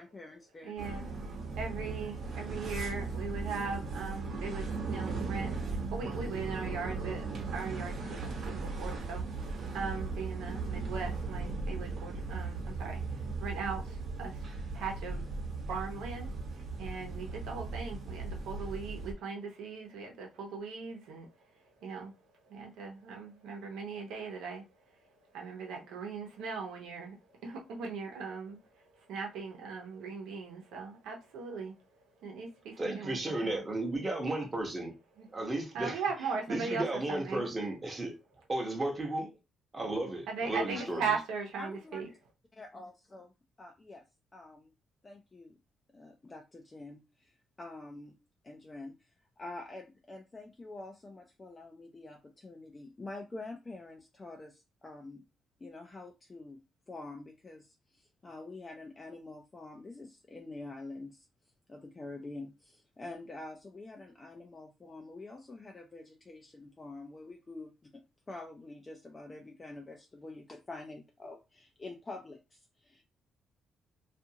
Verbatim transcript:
My parents did. And every every year we would have um, they would you know rent. Well, we we live in our yard, but our yard is so um, being in the Midwest, like they would um, I'm sorry, rent out a patch of farmland, and we did the whole thing. We had to pull the weed. We planted the seeds. We had to pull the weeds, and you know we had to. I remember many a day that I I remember that green smell when you're when you're um. snapping um, green beans, so absolutely. And it needs to be. Thank you for sharing that. We got one person, at least. Uh, we have more. At least we got one person. Oh, there's more people? I love it. I think, I, I think it's Pastor trying to speak. There also, uh, yes. Um, thank you, uh, Doctor Jen um, and Dren. Uh, and, and thank you all so much for allowing me the opportunity. My grandparents taught us, um, you know, how to farm because Uh, we had an animal farm. This is in the islands of the Caribbean. And uh, so we had an animal farm. We also had a vegetation farm where we grew probably just about every kind of vegetable you could find in, in Publix.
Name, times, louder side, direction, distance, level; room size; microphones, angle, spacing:
voice 1, 0.0-0.7 40.7-41.0 41.6-42.1 42.5-43.3 43.6-44.0 44.3-44.7 45.0-45.5 45.9-48.2 48.4-55.2 55.6-56.6 56.9-61.3 61.7-68.0 68.3-73.0, left 2 dB, 25° left, 0.4 m, -47 dB
voice 2, 0.6-14.5 14.7-31.7 32.2-33.6 35.2-35.3 35.7-37.5 40.3-42.1, right 5 dB, 85° right, 0.9 m, -39 dB
sound 1, 0.8-19.1, right 3 dB, 55° right, 0.9 m, -37 dB
voice 3, 32.8-34.9 35.3-36.0 36.5-38.1 38.5-39.3 39.7-41.1, right 1 dB, 25° right, 0.9 m, -34 dB
2.5 x 2.4 x 2.7 m
cardioid pair, 90°, 0 cm